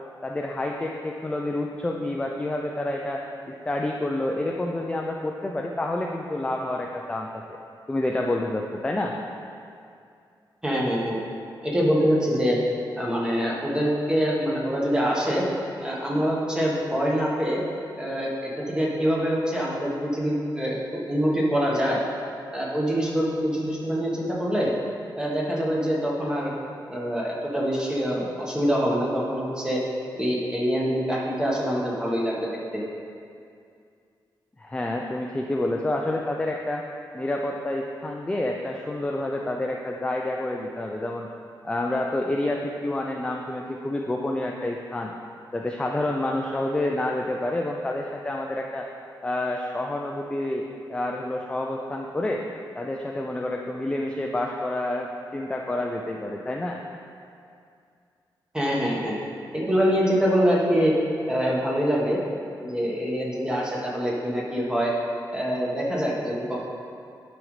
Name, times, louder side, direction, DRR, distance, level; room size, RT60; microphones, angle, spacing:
voice 1, 0.2-3.2 3.5-7.4 7.9-9.1 34.6-36.8 37.1-41.3 41.6-45.1 45.5-48.9 49.2-50.6 50.9-52.4 52.8-56.8, left 1 dB, 15° left, 0 dB, 0.4 m, -28 dB
voice 2, 10.6-11.2 11.6-12.6 13.0-15.4 15.8-17.6 18.0-22.0 22.5-24.7 25.2-26.5 26.9-29.8 30.1-32.8 58.5-59.2 59.5-60.9 61.3-62.2 62.6-64.9 65.3-66.6, equal, 10° right, -4 dB, 1.3 m, -25 dB
11.0 x 5.2 x 3.2 m, 2.4 s
wide cardioid pair, 125°, 8 cm